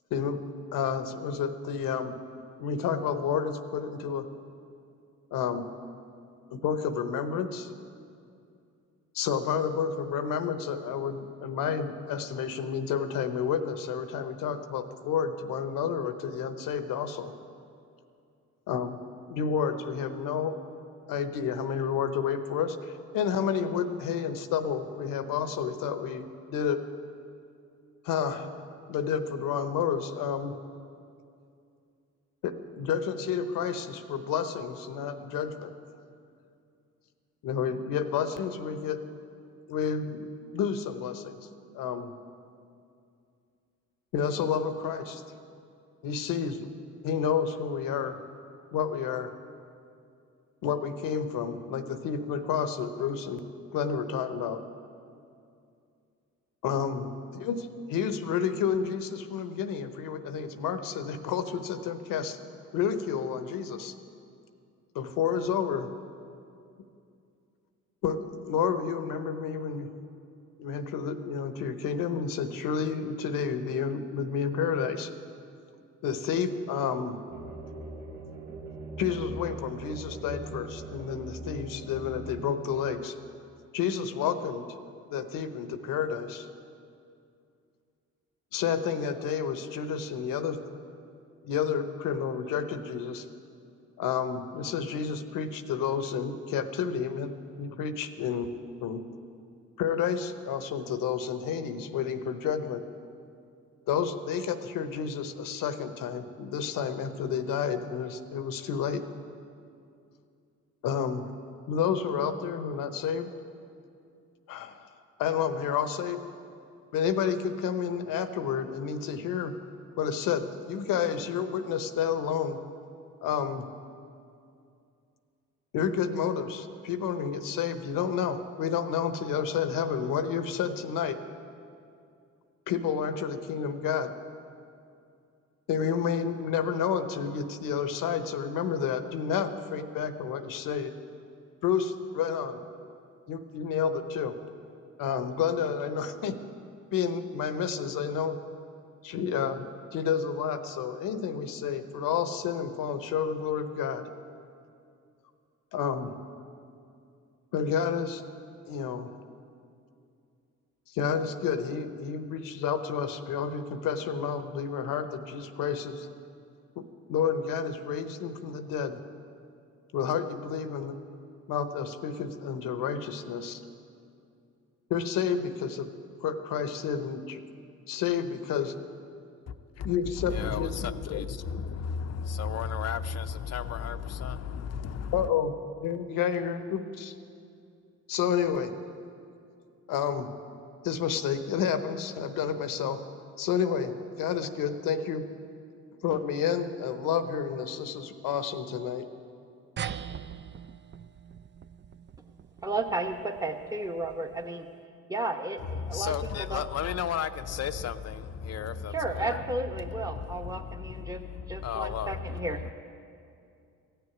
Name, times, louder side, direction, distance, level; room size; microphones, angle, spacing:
voice 1, 0.7-2.2 2.6-4.2 5.3-5.7 6.5-7.7 9.1-17.3 18.7-19.0 19.3-20.6 21.1-26.8 28.0-28.6 28.9-30.6 32.4-35.7 37.4-39.0 39.7-41.4 41.7-42.1 44.1-45.2 46.0-46.7 47.0-48.2 48.7-49.3 50.6-53.4 53.7-54.6 56.6-62.4 62.7-63.9 64.9-65.9 68.0-68.2 68.5-69.9 70.6-75.1 76.0-77.2 79.0-83.2 83.7-84.6 85.1-86.5 88.5-90.6 91.4-93.3 94.0-98.5 98.8-99.0 99.8-102.8 103.9-109.0 110.8-111.3 111.7-113.3 114.5-114.9 115.2-116.2 116.9-119.5 120.0-122.6 123.2-123.7 125.7-131.2 132.7-134.1 135.7-140.9 141.6-142.6 143.3-144.3 145.0-146.3 146.9-148.4 149.0-149.7 149.9-154.1 155.7-156.1 157.5-158.2 158.7-159.1 160.9-166.1 166.8-169.0 169.9-171.0 171.5-173.6 174.9-175.9 176.2-177.4 177.9-178.7 179.8-181.2 185.1-185.5 185.8-187.1 188.1-188.7 189.9-190.3 190.8-193.0 193.4-193.9 194.2-195.2 196.0-199.0, left 7 dB, 75° left, 0.9 m, -30 dB
sound 1, 77.3-82.4, right 2 dB, 70° right, 2.2 m, -41 dB
voice 2, 179.5-185.3 205.6-212.7, left 7 dB, 50° left, 0.6 m, -34 dB
sound 2, 199.8-204.6, right 8 dB, 35° right, 0.5 m, -42 dB
voice 3, 202.6-204.7 205.1-205.6 205.9-206.1 206.5-206.6 208.9-211.2 211.5-212.6, right 2 dB, 10° right, 1.0 m, -33 dB
15.0 x 6.9 x 9.3 m
supercardioid pair, 60°, 34 cm